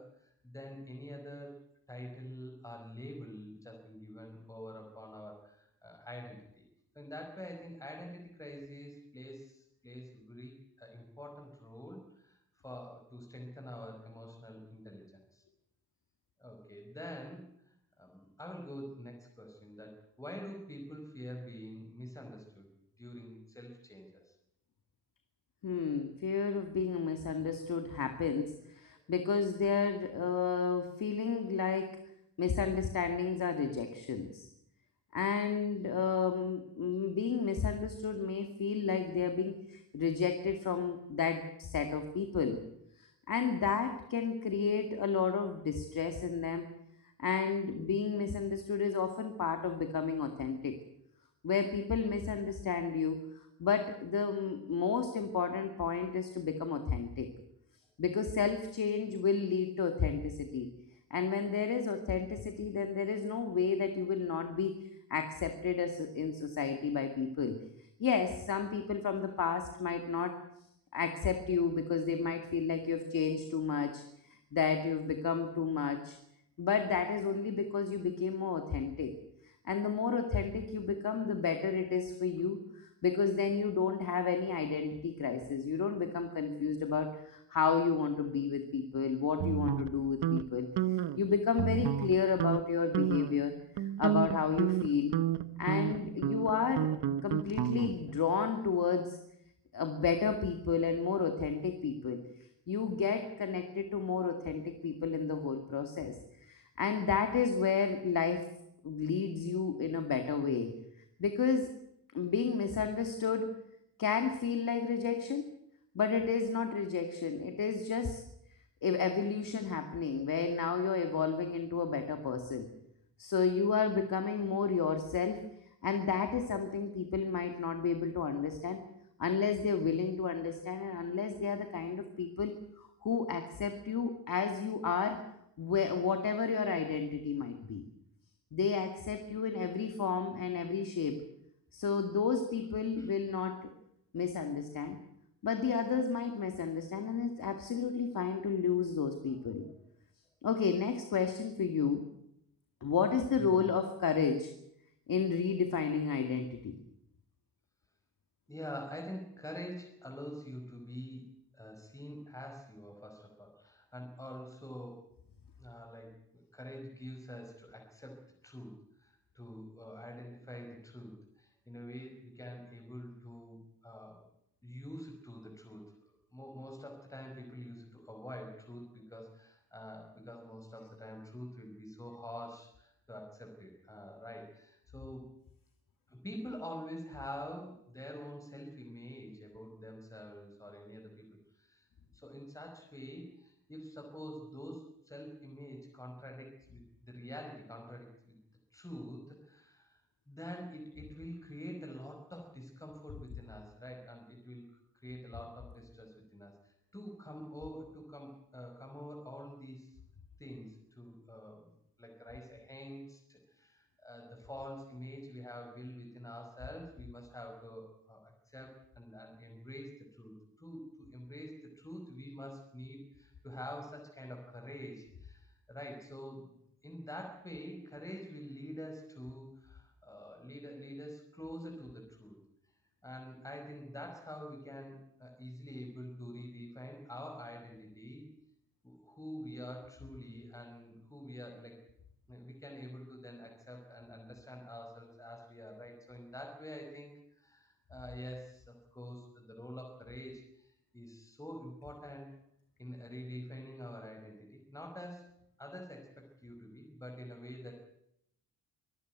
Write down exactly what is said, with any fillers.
than any other title or label which has been given over upon our uh, identity. So in that way, I think identity crisis plays plays a very uh, important role for to strengthen our emotional intelligence. Okay, then um, I will go with next question, that why do people fear being misunderstood during self changes? Hmm, fear of being misunderstood happens because they're uh, feeling like misunderstandings are rejections. And um, mm, being misunderstood may feel like they are being rejected from that set of people. And that can create a lot of distress in them. And being misunderstood is often part of becoming authentic, where people misunderstand you, but the m- most important point is to become authentic, because self change will lead to authenticity. And when there is authenticity, then there is no way that you will not be accepted as in society by people. Yes, some people from the past might not accept you because they might feel like you've changed too much, that you've become too much, but that is only because you became more authentic. And the more authentic you become, the better it is for you, because then you don't have any identity crisis. You don't become confused about how you want to be with people, what you want to do with people. You become very clear about your behavior, about how you feel, and you are completely drawn towards uh, better people and more authentic people. You get connected to more authentic people in the whole process, and that is where life leads you in a better way, because being misunderstood can feel like rejection, but it is not rejection. It is just ev- evolution happening, where now you're evolving into a better person. So you are becoming more yourself, and that is something people might not be able to understand unless they're willing to understand, and unless they are the kind of people who accept you as you are, where, whatever your identity might be. They accept you in every form and every shape. So those people will not misunderstand, but the others might misunderstand, and it's absolutely fine to lose those people. Okay, next question for you. What is the role of courage in redefining identity? Yeah, I think courage allows you to be uh, seen as you are, first of all, and also uh, like courage gives us to accept the truth, to uh, identify the truth. In a way, we can able to uh, use it to the truth. Mo- most of the time, people use it to avoid truth because uh, because most of the time, truth will be so harsh to accept it, uh, right? So people always have their own self image about themselves or any other people. So in such way, if suppose those self image contradicts with the reality, contradicts with the truth, then it, it will create a lot of discomfort within us, right? And it will create a lot of distress within us. To come over to come uh, come over all these things, to um, like rise against uh, the false image we have built within ourselves, we must have to uh, accept and, and embrace the truth. To to embrace the truth, we must need to have such kind of courage, right? So in that way, courage will lead us to uh, lead, lead us closer to the truth. And I think that's how we can uh, easily able to redefine our identity, who who we are truly, and who we are, like we can able to then accept and understand ourselves as we are, right? So in that way, I think uh, yes, of course, the role of courage is so important in redefining our identity, not as others expect you to be, but in a way that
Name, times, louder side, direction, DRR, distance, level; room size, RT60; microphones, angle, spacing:
voice 1, 0.0-1.6 1.9-6.6 6.9-12.4 12.6-15.0 15.3-15.4 16.4-22.7 23.0-24.3 143.0-143.1 149.3-149.4 153.4-153.7 158.5-161.3 161.5-165.0 165.6-166.1 166.5-168.7 169.0-174.2 174.6-185.3 186.1-191.3 191.6-191.9 192.1-198.4 198.7-200.0 200.3-204.7 205.0-209.9 210.4-211.7 212.0-226.6 226.8-232.4 233.0-238.3 238.8-241.8 242.3-252.3 252.8-255.3 255.6-257.9, equal, 10° left, 2 dB, 5.6 m, -47 dB
voice 2, 25.6-32.0 32.4-34.5 35.1-42.6 43.0-46.6 47.2-50.8 51.4-57.3 58.0-60.7 61.1-64.8 65.1-67.6 68.0-70.4 70.9-74.0 74.3-76.2 76.6-79.1 79.4-95.2 95.6-99.2 99.7-102.2 102.7-108.5 108.8-110.7 111.2-111.7 112.1-113.6 114.0-115.5 115.9-118.2 118.8-122.7 123.2-125.4 125.8-128.8 129.2-135.3 135.6-137.8 138.5-141.2 141.7-143.7 144.1-145.0 145.4-149.6 150.4-152.0 152.8-154.5 155.1-156.8, left 6 dB, 55° left, 8 dB, 2.3 m, -32 dB
sound 1, 89.4-90.4 90.8-91.2 91.6-92.1 92.4-92.6 92.9-93.4 93.8-98.1, right 12 dB, 75° right, 1.1 m, -31 dB
25.0 x 14.0 x 9.3 m, 0.74 s
cardioid pair, 125°, 40 cm